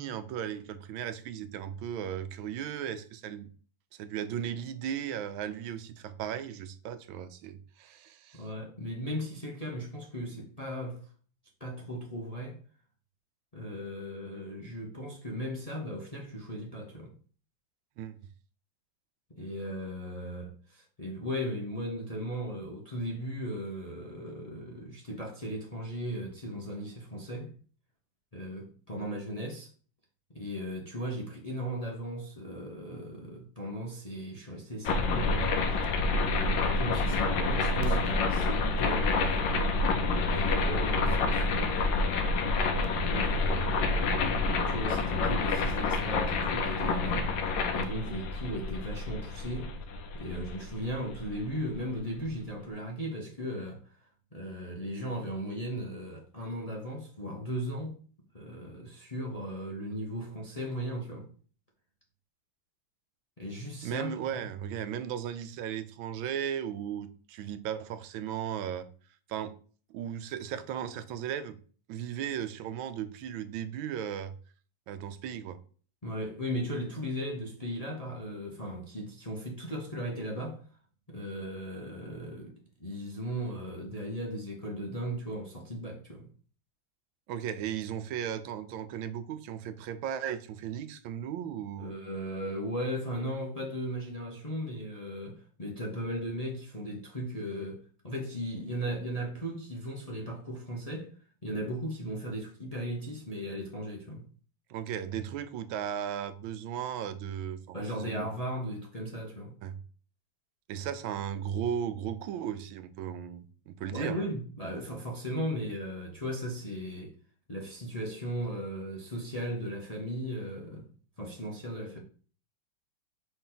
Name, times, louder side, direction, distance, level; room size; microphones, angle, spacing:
voice 1, 0.0-3.5 3.9-8.4 18.0-18.2 63.8-68.9 69.3-69.6 69.9-71.6 71.9-74.4 74.9-75.6 87.3-92.0 104.7-108.3 109.6-109.8 110.7-114.2, right 9 dB, 85° right, 1.4 m, -36 dB
voice 2, 8.3-11.1 11.6-12.6 13.5-17.1 19.3-27.5 28.3-29.7 30.3-35.9 36.1-39.6 40.3-42.1 42.9-47.3 47.7-49.8 50.1-58.0 58.3-61.3 63.4-64.4 76.0-80.6 81.1-86.3 91.8-101.1 101.4-104.2 107.7-109.5 113.9-117.1 117.5-120.9 121.2-122.0, equal, 30° left, 0.7 m, -37 dB
sound 1, 34.8-51.7, left 3 dB, 75° left, 1.5 m, -28 dB
5.7 x 4.3 x 3.9 m
omnidirectional pair, 2.1 m